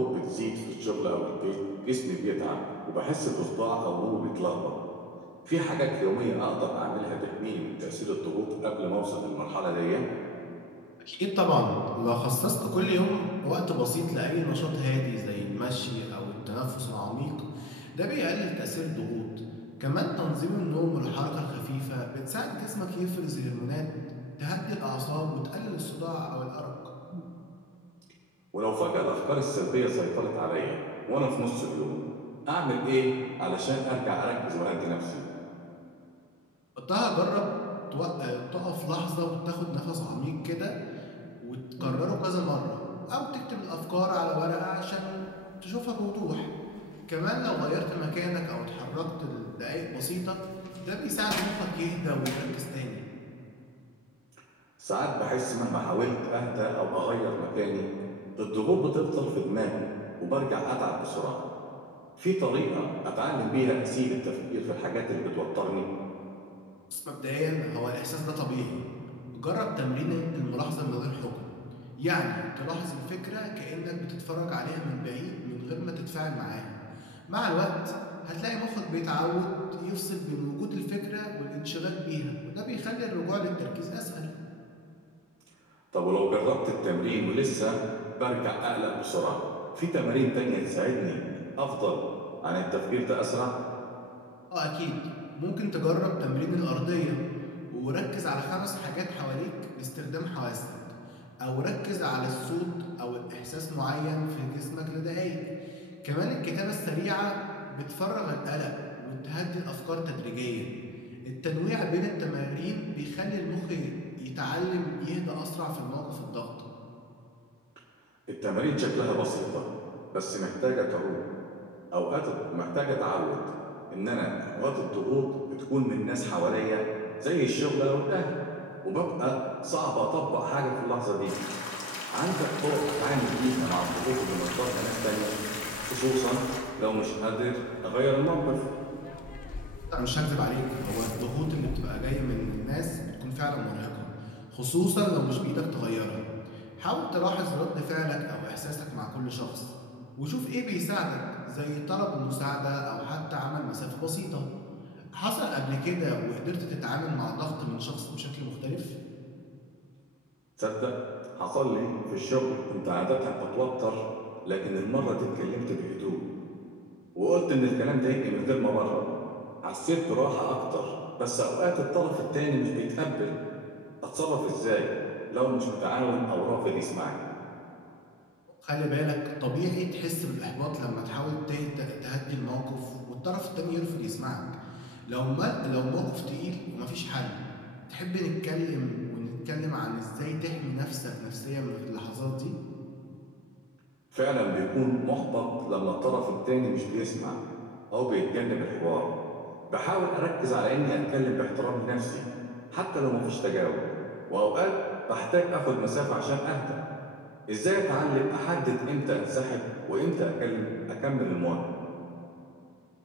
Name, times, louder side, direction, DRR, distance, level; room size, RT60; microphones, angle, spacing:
voice 1, 0.0-2.6 2.9-4.7 5.5-10.1 27.1-27.2 28.5-30.8 31.1-31.9 32.5-33.1 33.4-35.2 41.8-42.0 47.4-47.6 54.8-57.9 58.4-59.8 60.2-61.4 62.2-65.8 85.9-87.8 88.1-89.4 89.7-91.2 91.6-92.0 92.4-93.5 118.3-119.6 120.1-121.2 121.9-123.4 123.9-125.3 125.7-126.8 127.2-128.3 128.8-131.3 132.1-135.3 135.8-136.5 136.8-138.7 160.6-161.0 161.3-164.0 164.4-166.2 167.1-169.0 169.6-173.3 174.0-174.9 175.3-177.2 194.1-197.3 197.9-199.0 199.7-202.2 202.7-203.8 204.3-204.8 205.1-206.8 207.5-210.7 211.0-211.6, right 1 dB, 50° right, -7 dB, 1.6 m, -28 dB
voice 2, 11.1-19.3 19.8-23.9 24.4-26.7 36.9-37.5 37.9-40.7 41.4-42.8 43.1-45.3 45.6-46.5 47.1-50.4 50.8-53.0 66.9-68.8 69.3-71.5 72.0-76.7 77.0-77.7 78.2-84.3 94.5-95.0 95.4-97.2 97.7-100.6 101.4-102.7 103.0-105.4 105.7-107.4 107.7-108.7 109.0-110.7 111.2-113.9 114.2-116.5 139.9-146.3 146.5-149.7 150.2-151.2 151.4-154.4 155.1-158.9 178.6-184.4 184.7-187.4 187.9-192.5, left 1 dB, 75° left, 0 dB, 1.6 m, -31 dB
sound 1, 44.9-52.4, left 1 dB, 15° left, 1.1 m, -45 dB
sound 2, 131.3-136.6, left 2 dB, 60° left, 2.1 m, -37 dB
sound 3, 132.6-143.0, left 4 dB, 35° left, 0.4 m, -41 dB
23.5 x 8.9 x 2.7 m, 2.6 s
head